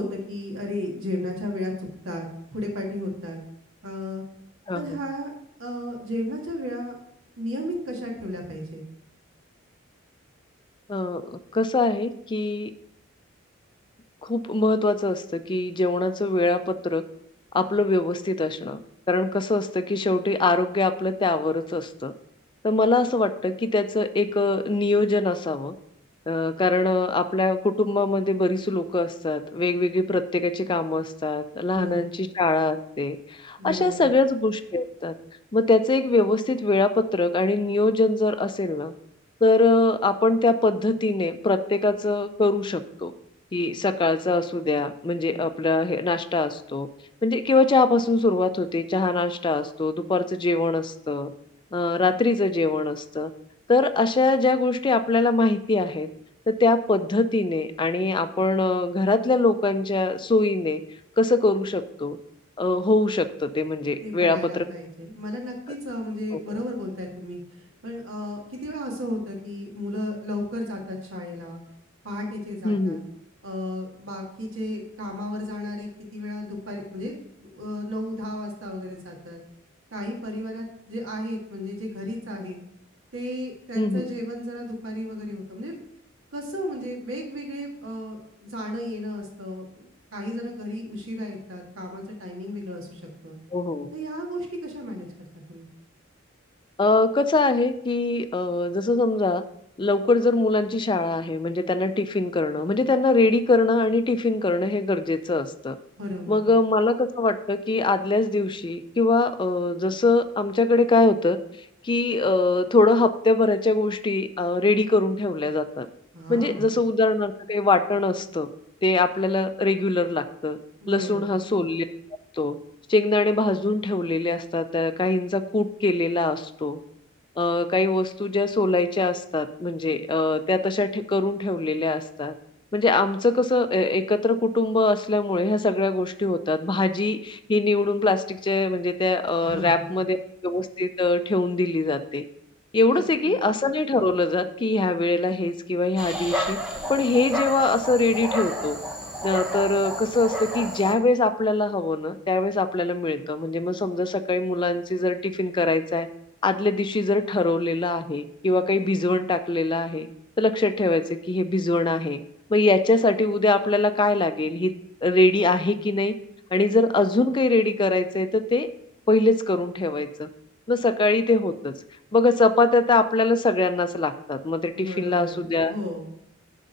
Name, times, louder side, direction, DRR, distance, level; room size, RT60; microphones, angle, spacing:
voice 1, 0.0-3.4 3.8-4.2 4.7-5.3 5.6-6.9 7.4-8.9 31.7-32.0 33.6-34.1 64.0-71.6 72.0-73.0 73.4-79.4 79.9-82.6 83.1-85.8 86.3-93.4 93.9-95.1 95.5-95.7 106.0-106.4 116.1-116.8 120.8-121.3 139.4-140.0 142.9-143.3 174.7-176.1, left 1 dB, 80° right, 0 dB, 1.8 m, -33 dB
voice 2, 10.9-12.7 14.2-17.0 17.5-18.8 19.1-22.1 22.6-25.7 26.3-35.2 35.5-38.9 39.4-43.1 43.5-46.9 47.2-51.3 51.7-53.3 53.7-56.1 56.5-60.8 61.2-62.2 62.6-64.7 66.3-66.4 72.6-73.1 83.8-84.1 93.5-93.9 96.8-99.4 99.8-105.8 106.3-111.4 111.8-115.9 116.3-118.5 118.8-120.6 120.9-121.8 122.4-122.6 122.9-126.8 127.4-132.3 132.7-140.2 140.4-142.2 142.7-146.6 146.9-148.8 149.2-156.1 156.4-160.1 160.4-162.2 162.5-164.7 165.0-166.2 166.5-168.7 169.1-170.3 170.7-171.7 172.1-175.7, left 2 dB, 25° left, 10 dB, 0.4 m, -23 dB
Dog, 146.0-150.9, equal, 5° right, 0.8 m, -31 dB
10.5 x 3.7 x 5.3 m, 0.80 s
head